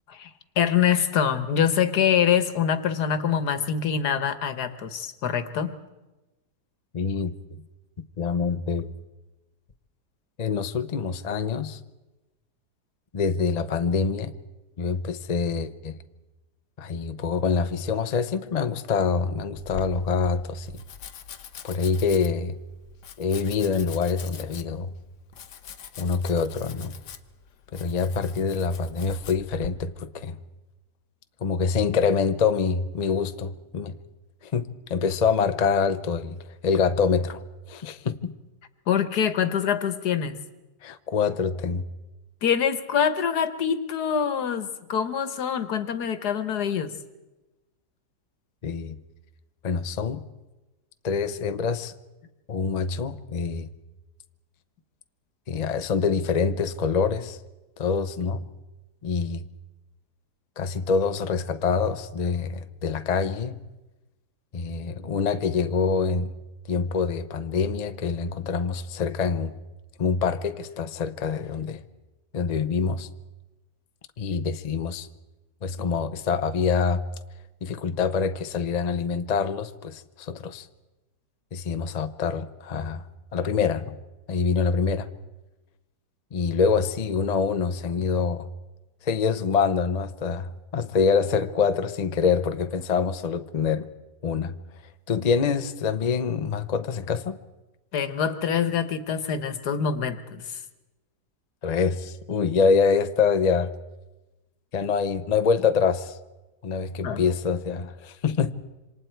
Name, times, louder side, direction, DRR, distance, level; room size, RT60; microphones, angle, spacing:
voice 1, 0.6-5.7 38.9-40.4 42.4-46.9 97.9-100.6 107.0-107.2, left 8 dB, 70° left, 11 dB, 1.7 m, -25 dB
voice 2, 6.9-7.3 8.2-8.9 10.4-11.8 13.1-14.3 14.8-16.0 16.8-20.7 21.6-22.5 23.2-24.9 26.0-26.9 27.7-30.3 31.4-34.0 34.5-36.4 36.6-37.4 37.7-38.3 40.8-41.8 48.6-48.9 49.6-50.2 51.0-51.9 52.5-53.7 55.5-57.4 57.8-58.4 59.0-59.4 60.6-63.6 64.5-66.3 66.7-69.5 70.0-71.8 72.3-73.1 74.2-75.1 75.6-77.0 77.6-80.7 81.5-83.0 83.3-84.0 84.3-85.1 86.3-88.5 89.0-93.9 94.2-94.5 95.1-97.4 101.6-103.7 104.7-106.2 106.6-108.5, left 5 dB, 40° left, 10 dB, 0.6 m, -25 dB
Domestic sounds home sounds, 19.5-29.7, left 7 dB, 90° left, 1.5 m, -43 dB
27.0 x 25.5 x 4.5 m, 1.1 s
omnidirectional pair, 1.8 m